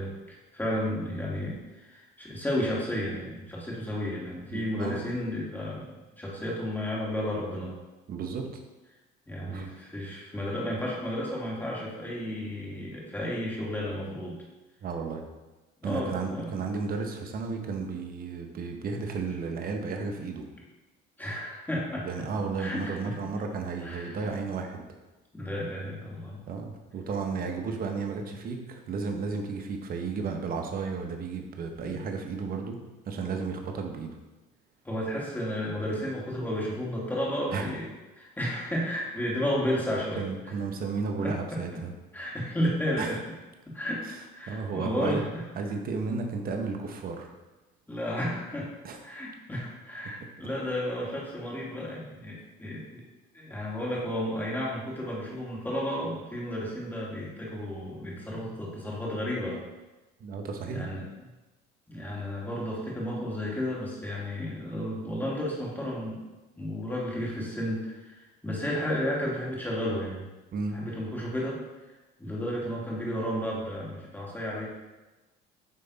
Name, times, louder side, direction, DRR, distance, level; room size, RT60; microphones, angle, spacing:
voice 1, 0.0-5.9 6.2-7.7 9.3-14.3 15.8-16.5 21.2-22.1 22.6-23.1 23.8-24.2 25.3-26.4 31.9-32.0 34.8-37.9 38.2-40.2 41.2-41.8 42.1-43.2 43.7-44.1 44.3-45.4 47.9-48.7 49.0-53.0 53.3-59.6 60.7-61.0 61.9-66.2 66.6-70.2 70.7-71.6 72.2-74.7, equal, 10° left, -5 dB, 2.1 m, -32 dB
voice 2, 4.5-5.0 8.1-8.5 9.5-9.7 14.8-15.2 15.8-20.5 22.0-24.9 26.5-34.1 37.5-37.7 40.2-41.9 43.0-43.2 44.0-45.2 45.5-47.3 48.8-49.0 60.2-60.9 70.5-70.8, right 4 dB, 45° right, 3 dB, 1.1 m, -33 dB
9.3 x 3.3 x 4.0 m, 1.1 s
cardioid pair, 105°, 21 cm